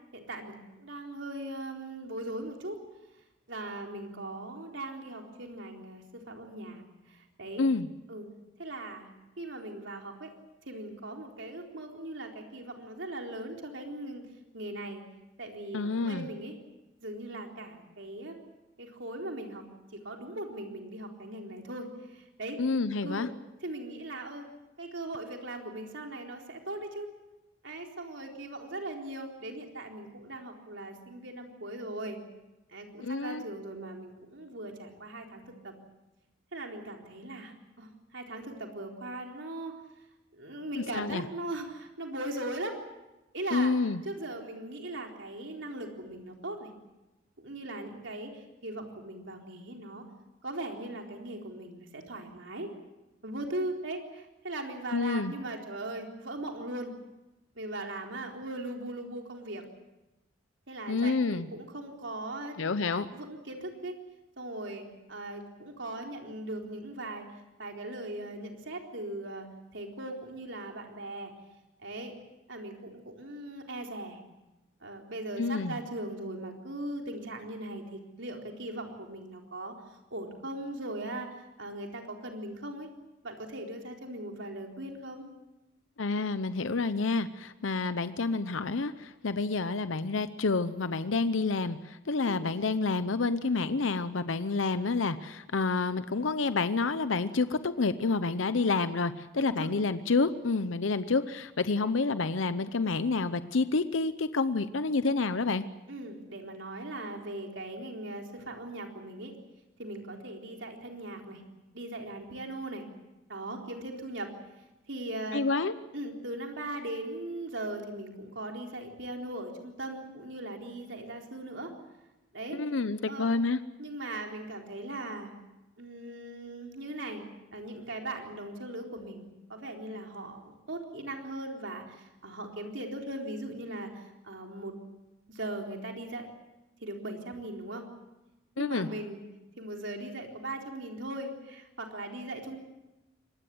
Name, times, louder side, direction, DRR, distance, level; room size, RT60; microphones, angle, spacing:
voice 1, 0.1-2.8 3.5-7.6 8.1-8.3 8.6-9.1 9.4-10.3 10.7-14.3 14.5-15.0 15.4-16.5 17.0-18.3 18.8-19.6 19.9-22.6 23.0-23.3 23.6-24.5 24.8-27.1 27.6-32.2 32.7-35.7 36.5-39.7 40.3-42.8 43.3-43.7 44.0-46.7 47.4-50.0 50.4-52.7 53.2-56.9 57.6-59.6 60.7-62.6 62.9-63.9 64.4-67.3 67.6-71.3 71.8-72.2 72.5-74.2 74.8-79.8 80.1-82.9 83.2-85.3 92.2-92.6 99.4-99.7 105.9-109.3 109.8-111.4 111.7-112.9 113.3-114.3 114.9-115.4 115.9-121.7 122.3-122.6 123.1-123.4 123.8-125.3 125.8-127.2 127.5-134.8 135.3-136.3 136.8-137.9 138.6-139.2 139.6-142.6, right 1 dB, 70° right, 2 dB, 4.1 m, -39 dB
voice 2, 15.7-16.3 22.6-23.3 33.0-33.4 40.8-41.2 43.5-44.0 54.9-55.3 60.9-61.5 62.6-63.1 75.4-75.8 86.0-105.7 115.3-115.7 122.6-123.6 138.6-138.9, left 3 dB, 85° left, 13 dB, 0.8 m, -29 dB
25.0 x 20.0 x 7.9 m, 0.99 s
head